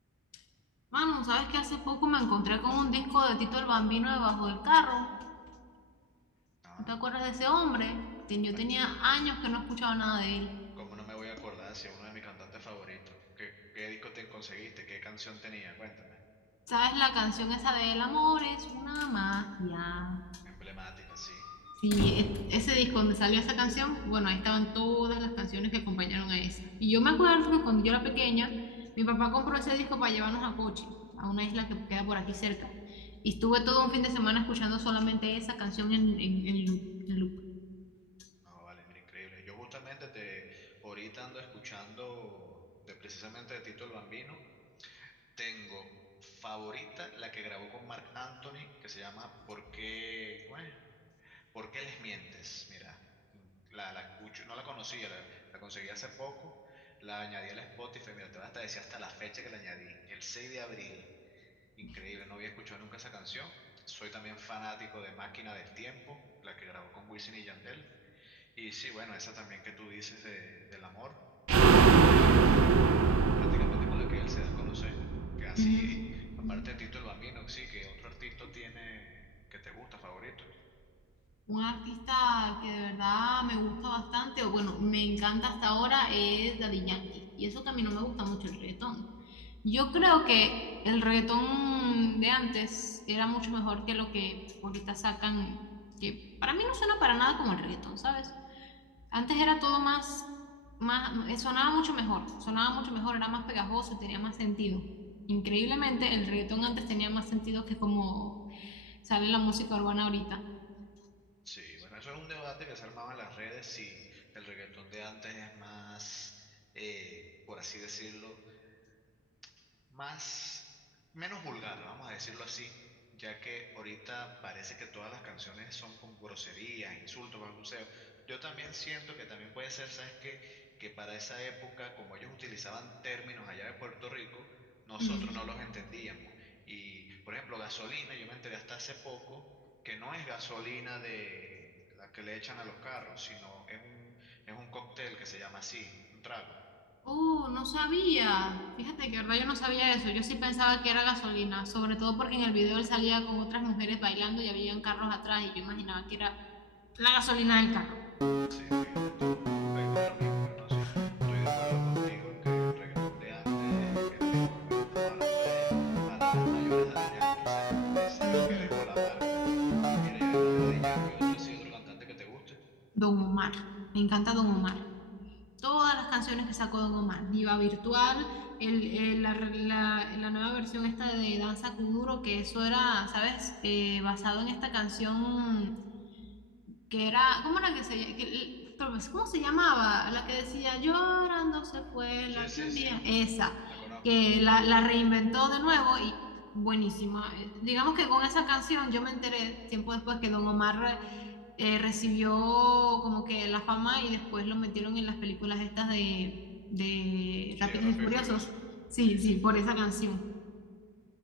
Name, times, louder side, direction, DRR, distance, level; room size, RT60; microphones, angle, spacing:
voice 1, 0.9-5.1 6.9-10.5 16.7-20.2 21.8-28.5 29.0-37.4 61.8-61.9 75.6-76.0 76.4-76.7 81.5-87.1 87.4-89.0 89.3-90.6 90.8-95.6 96.0-98.7 99.1-100.2 100.8-104.9 105.3-110.4 135.0-135.3 147.0-156.3 157.0-158.0 160.8-161.1 168.2-168.7 172.9-173.6 173.9-174.8 175.6-185.7 186.7-188.5 188.8-196.2 196.5-201.3 201.6-206.4 206.7-208.4 208.9-210.2, left 4 dB, 75° left, 9 dB, 1.2 m, -30 dB
voice 2, 6.6-7.0 8.3-8.6 10.8-16.2 20.4-21.5 38.4-44.4 44.8-45.9 46.2-50.8 51.2-53.0 53.3-61.0 61.3-71.2 72.1-75.0 75.4-80.5 111.4-118.8 119.4-119.6 119.9-120.6 121.1-122.7 123.1-139.4 139.8-146.6 158.5-172.6 192.3-192.9 193.8-194.0 207.6-208.5 209.0-209.3, equal, ahead, 0 dB, 2.0 m, -47 dB
sound 1, 18.6-19.2 19.5-19.6 19.8-19.9 20.4-23.4, left 1 dB, 50° left, 3.0 m, -38 dB
sound 2, 71.5-77.1 77.4-77.5 77.8-77.9, right 5 dB, 70° right, 0.6 m, -25 dB
sound 3, 158.2-162.1 162.4-163.1 163.4-171.3, right 1 dB, 20° right, 1.0 m, -30 dB
26.5 x 24.5 x 5.8 m, 2.1 s
head